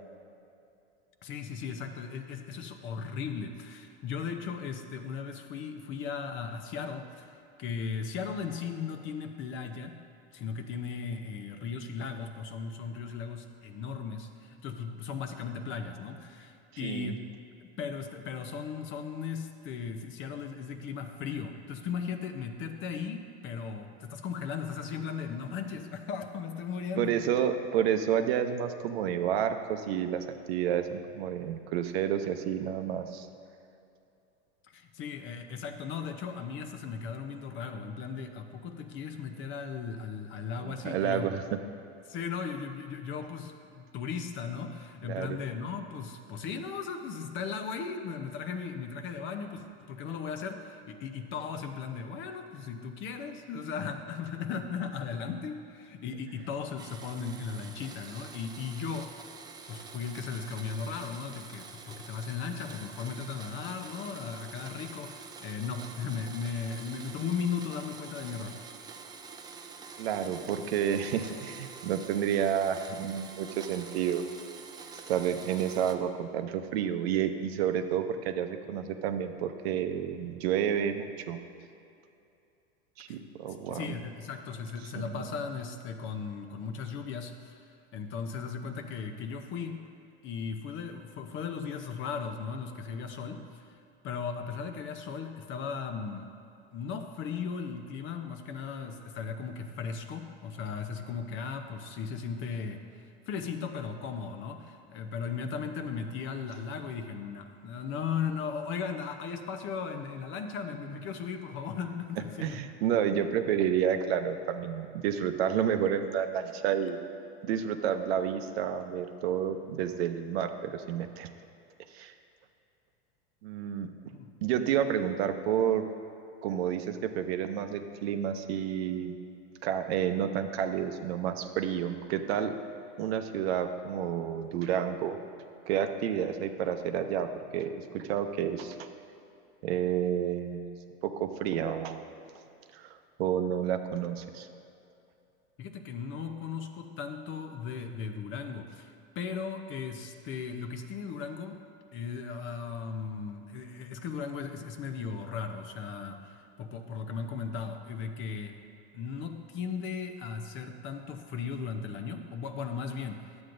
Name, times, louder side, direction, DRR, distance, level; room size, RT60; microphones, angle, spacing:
voice 1, 1.2-10.0 10.3-17.3 17.6-27.2 34.6-41.3 42.1-59.4 59.7-68.6 83.1-87.7 87.9-89.8 90.2-93.7 94.0-96.3 96.7-112.6 124.1-124.3 145.6-151.6 151.9-158.6 158.9-163.4, left 6 dB, 40° left, 7 dB, 0.6 m, -37 dB
voice 2, 16.8-17.2 27.0-33.3 40.6-41.4 45.0-45.4 70.0-74.2 75.1-81.4 83.0-83.9 85.0-85.2 112.4-117.0 117.4-121.3 121.9-122.1 123.4-123.9 124.4-125.9 126.4-129.1 129.6-132.5 133.0-135.2 135.7-137.3 137.5-138.8 139.6-140.7 141.0-142.1 142.7-144.5, right 9 dB, 70° right, 8 dB, 0.7 m, -30 dB
Domestic sounds home sounds, 56.8-76.0, right 5 dB, 15° right, 0.4 m, -47 dB
11.5 x 7.8 x 2.6 m, 2.7 s
hypercardioid pair, 105°, 32 cm